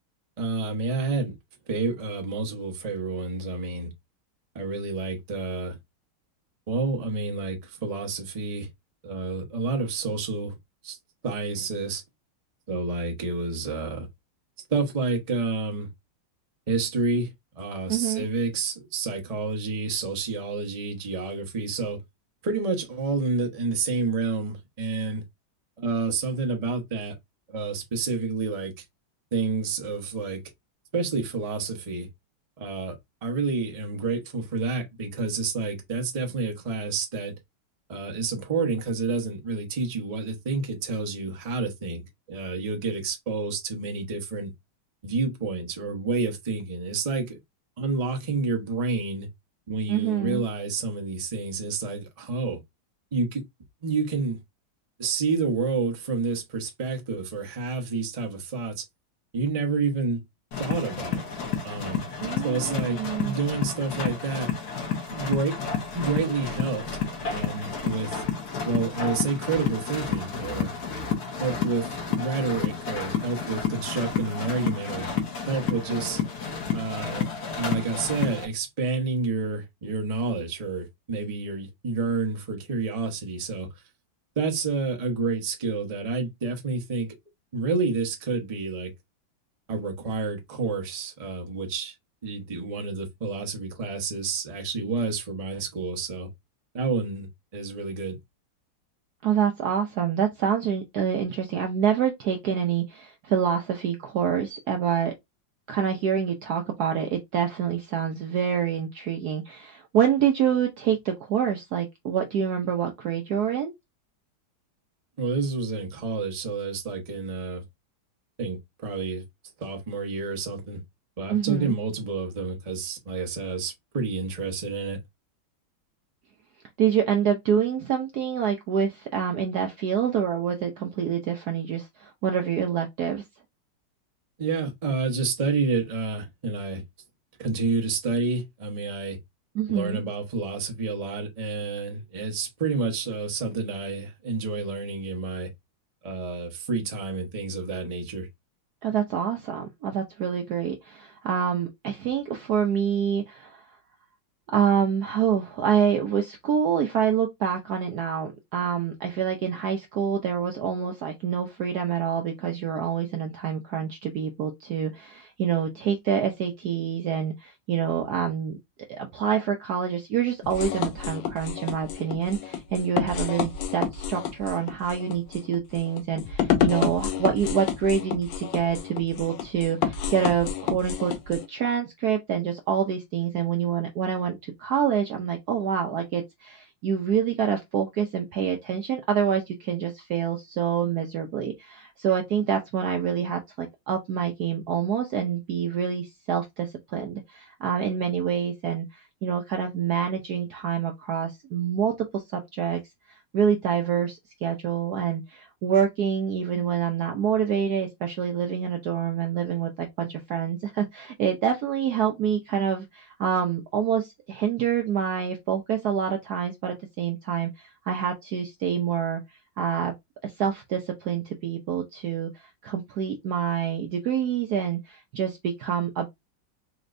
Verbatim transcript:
Uh, I mean, I had fav uh, multiple favorite ones. I mean, I really liked, uh, well, I mean, like philosophy, uh, a lot of social sciences. So like it was uh stuff like um history, uh Mhm. civics, psychology, sociology, geography. So pretty much all in the in the same realm. And uh something about that, uh specifically like things of like especially philosophy. Uh I really am grateful for that because it's like that's definitely a class that uh, is important because it doesn't really teach you what to think. It tells you how to think. Uh, you'll get exposed to many different viewpoints or way of thinking. It's like unlocking your brain when you Mhm. realize some of these things. It's like, oh, you can you can see the world from this perspective or have these type of thoughts you never even thought about. Um, so it's like doing stuff like that great greatly helped um, with well I would say critical thinking or help with rhetoric or help with constructing an argument or help with just uh like I said expanding your your knowledge or maybe your yearn for curiosity. So that's a, a great skill that I definitely think really this could be like a required course, um, which the, the, one of the philosophy classes actually was for my school. So that one is really good. Oh, that's awesome. That sounds re- really interesting. I've never taken any philosophy course, uh, but kind of hearing you talk about it, it definitely sounds very intriguing. When did you take the course? Like, what do you remember what grade you were in? Well, this was in college, so that's like in uh, I think probably sophomore year or something. But I've taken Mm-hmm. multiple of them because, like I said, I was pretty interested in it. Did you end up doing something like with um in that field, or was it completely different? You just one of your electives? Yeah, uh, I just studied it, uh, and I continue to study. I mean, I learn Mm-hmm. about philosophy a lot, and it's pretty much uh, something I enjoy learning in my uh, free time and things of that nature. Oh, that's awesome. Oh, that's really great. Um, I think for me, Um, oh, I with school, if I look back on it now, um, I feel like in high school there was almost like no freedom at all because you were always in a time crunch to be able to, you know, take the S A Ts and, you know, um, apply for colleges. You're just always in a time crunch, in my opinion, and you have a really set structure on how you need to do things and, you know, what you what grade you need to get to be able to get a quote unquote good transcript and just all these things. And when you want when I went to college, I'm like, oh wow, like it's you really gotta focus and pay attention. Otherwise you can just fail so miserably. So I think that's when I really had to like up my game almost and be really self-disciplined um, in many ways and you know kind of managing time across multiple subjects, really diverse schedule and working even when I'm not motivated, especially living in a dorm and living with like a bunch of friends. It definitely helped me kind of um, almost hindered my focus a lot of times, but at the same time, I had to stay more uh, self disciplined to be able to complete my degrees and just become a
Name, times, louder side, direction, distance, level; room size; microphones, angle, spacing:
voice 1, 0.4-1.4 1.7-3.9 4.5-5.8 6.7-8.7 9.0-10.5 10.8-11.0 11.2-12.0 12.7-14.1 14.7-15.9 16.7-17.3 17.5-22.0 22.4-25.2 25.8-27.1 27.5-28.8 29.3-30.4 30.9-32.1 32.6-37.3 37.9-42.0 42.3-44.5 45.0-47.4 47.8-49.3 49.7-52.6 53.1-53.4 53.8-54.4 55.0-58.8 59.3-60.2 60.6-61.2 61.6-62.0 62.4-64.5 65.1-65.6 65.9-66.8 67.2-68.2 68.7-70.7 71.4-75.1 75.5-76.2 76.7-77.3 77.6-83.7 84.4-87.1 87.5-88.9 89.7-91.9 92.2-96.3 96.7-98.2 115.2-117.6 118.4-119.2 119.6-120.8 121.2-125.0 134.4-136.8 137.4-139.2 139.7-145.5 146.0-148.3, right 4 dB, 30° right, 0.6 m, -29 dB
voice 2, 17.9-18.2 49.9-50.4 62.2-63.4 99.2-105.1 105.7-113.7 121.3-121.7 126.8-133.2 139.5-140.0 148.8-153.6 154.5-168.6 168.9-202.8 203.3-219.2 219.6-219.9 220.2-226.1, right 8 dB, 65° right, 1.0 m, -26 dB
sound 1, 60.5-78.4, left 6 dB, 55° left, 1.4 m, -31 dB
sound 2, 170.4-181.5, left 9 dB, 75° left, 1.3 m, -29 dB
4.3 x 3.0 x 2.5 m
omnidirectional pair, 2.2 m